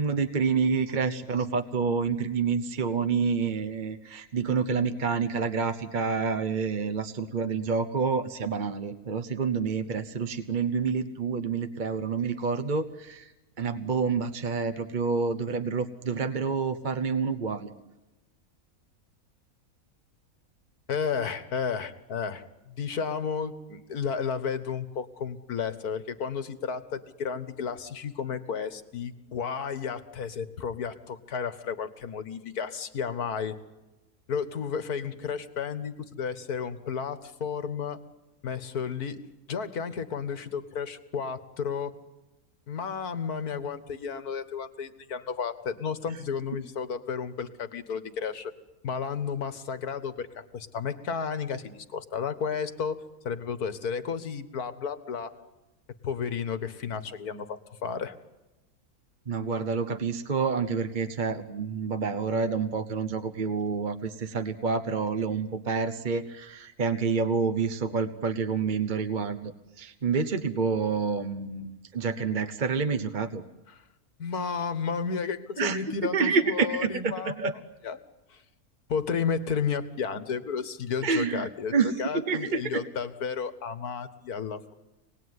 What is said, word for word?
Uno dei primi Crash che hanno fatto in tre dimensioni, e dicono che la meccanica, la grafica e la struttura del gioco sia banale, però secondo me per essere uscito nel duemiladue-duemilatré, ora non mi ricordo, è una bomba, cioè proprio dovrebbero, dovrebbero farne uno uguale. Eh, eh, eh, diciamo la, la vedo un po' complessa perché quando si tratta di grandi classici come questi, guai a te se provi a toccare a fare qualche modifica, sia mai. Però tu fai un Crash Bandicoot, deve essere un platform messo lì. Già che anche quando è uscito Crash quattro, mamma mia quante gli hanno detto, quante gli hanno fatte. Nonostante secondo me ci stato davvero un bel capitolo di Crash, ma l'hanno massacrato perché ha questa meccanica, si discosta da questo, sarebbe potuto essere così, bla bla bla. E poverino che finaccia che gli hanno fatto fare. No, guarda, lo capisco anche perché, cioè, mh, vabbè, ora è da un po' che non gioco più a queste saghe qua, però le ho un po' perse e anche io avevo visto qual- qualche commento a riguardo. Invece, tipo, mh, Jack and Dexter, l'hai mai giocato? Mamma mia, che cosa mi hai tirato fuori, mamma mia. Potrei mettermi a piangere, però sì, li ho giocati, li ho giocati e li ho davvero amati alla follia.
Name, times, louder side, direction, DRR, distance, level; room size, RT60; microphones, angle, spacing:
voice 1, 0.0-13.3 13.6-17.7 59.3-73.4 75.6-75.8 76.1-77.5 81.0-82.8, right 5 dB, 35° right, 9 dB, 1.1 m, -28 dB
voice 2, 20.9-33.5 34.3-38.0 38.4-39.2 39.5-41.9 42.7-48.5 48.8-55.3 56.0-58.1 73.7-73.8 74.2-77.3 77.8-78.0 78.3-78.4 78.9-84.7, left 6 dB, 85° left, 12 dB, 2.0 m, -32 dB
26.5 x 20.0 x 9.6 m, 1.1 s
omnidirectional pair, 1.6 m